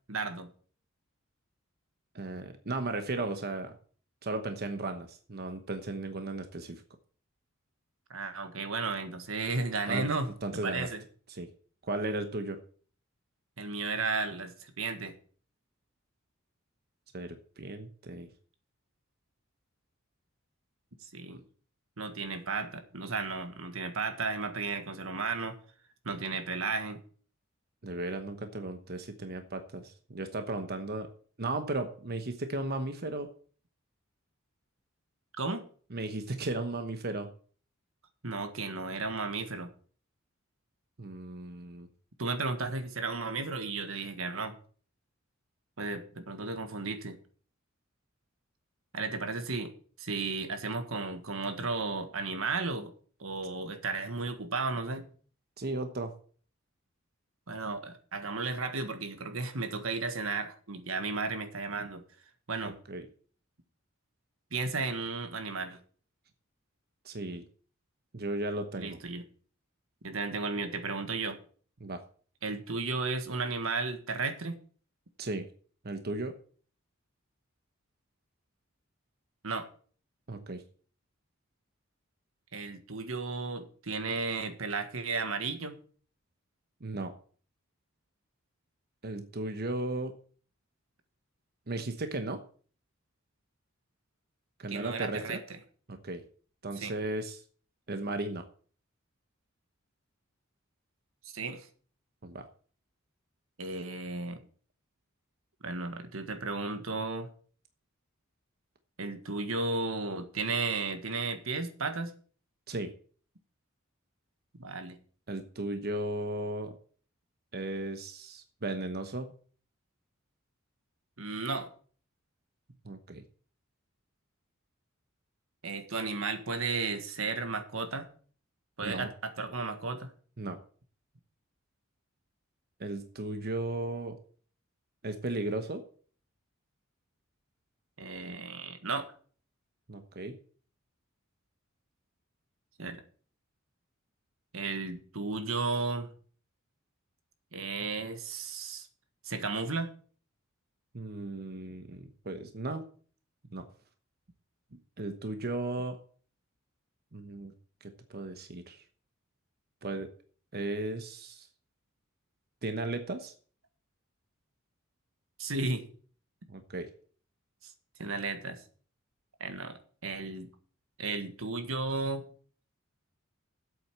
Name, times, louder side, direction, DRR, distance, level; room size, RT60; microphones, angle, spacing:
voice 1, 0.1-0.5 8.1-10.3 10.6-11.0 13.6-15.1 21.0-21.4 22.0-25.6 26.0-27.0 35.4-35.6 38.2-39.7 42.2-44.6 45.8-47.2 48.9-49.7 50.0-52.9 53.2-55.1 57.5-62.0 62.5-62.8 64.5-65.8 68.8-69.2 70.0-71.4 72.4-74.6 79.4-79.7 82.5-85.8 94.7-95.6 96.8-96.9 101.2-101.7 103.6-104.4 105.6-107.3 109.0-112.1 114.6-115.0 121.2-121.7 125.6-128.1 128.8-130.1 138.0-139.1 142.8-143.0 144.5-146.1 147.5-148.9 149.2-149.9 165.4-165.8 167.6-167.7 168.0-168.6 169.4-169.8 170.0-170.5 171.0-172.3, right 3 dB, 85° right, 8 dB, 1.6 m, -34 dB
voice 2, 2.1-3.7 4.2-6.8 9.9-10.1 10.4-10.9 11.3-11.5 11.8-12.6 17.1-18.3 21.3-21.4 27.8-31.1 31.4-33.3 35.9-37.3 41.0-41.9 55.6-56.1 62.6-63.1 67.0-67.5 68.1-69.0 71.8-72.0 75.2-75.5 75.8-76.4 80.3-80.6 86.8-87.1 89.0-90.2 91.7-92.4 94.6-95.4 95.9-96.2 96.6-97.4 97.9-98.4 102.2-102.5 112.7-112.9 115.3-116.8 117.5-119.3 122.8-123.2 128.8-129.1 130.4-130.6 132.8-134.2 135.0-135.8 139.9-140.4 150.9-152.9 153.5-153.7 155.0-156.0 157.1-157.5 157.8-158.8 159.8-160.1 160.5-161.5 162.6-163.3 166.5-166.9, right 2 dB, 50° right, 8 dB, 1.1 m, -35 dB
8.2 x 7.9 x 7.8 m, 0.44 s
head